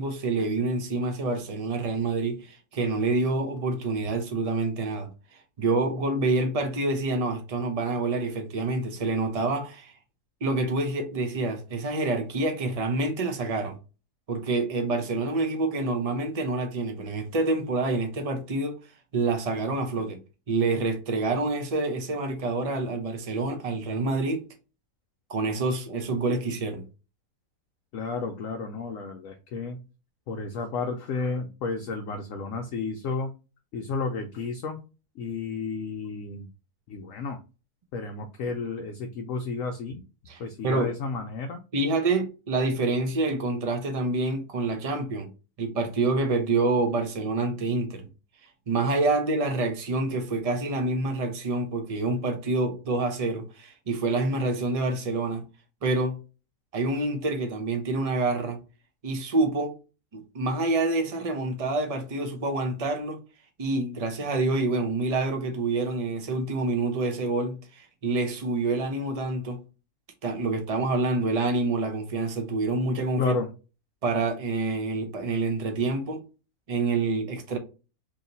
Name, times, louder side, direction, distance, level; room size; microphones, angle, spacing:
voice 1, 0.0-5.1 5.6-9.9 10.4-13.8 14.3-18.8 19.1-20.2 20.5-24.4 25.3-26.8 40.3-40.9 41.7-45.3 45.6-48.1 48.7-55.4 55.8-56.2 56.7-58.6 59.0-59.7 60.1-63.2 63.6-69.6 70.2-73.3 74.0-76.2 76.7-77.6, right 2 dB, 65° right, 0.3 m, -27 dB
voice 2, 27.9-29.8 30.3-33.3 33.7-34.8 35.2-36.5 36.9-37.4 37.9-40.0 40.4-41.6 73.2-73.5, left 4 dB, 65° left, 0.9 m, -32 dB
3.1 x 2.8 x 3.9 m
omnidirectional pair, 1.7 m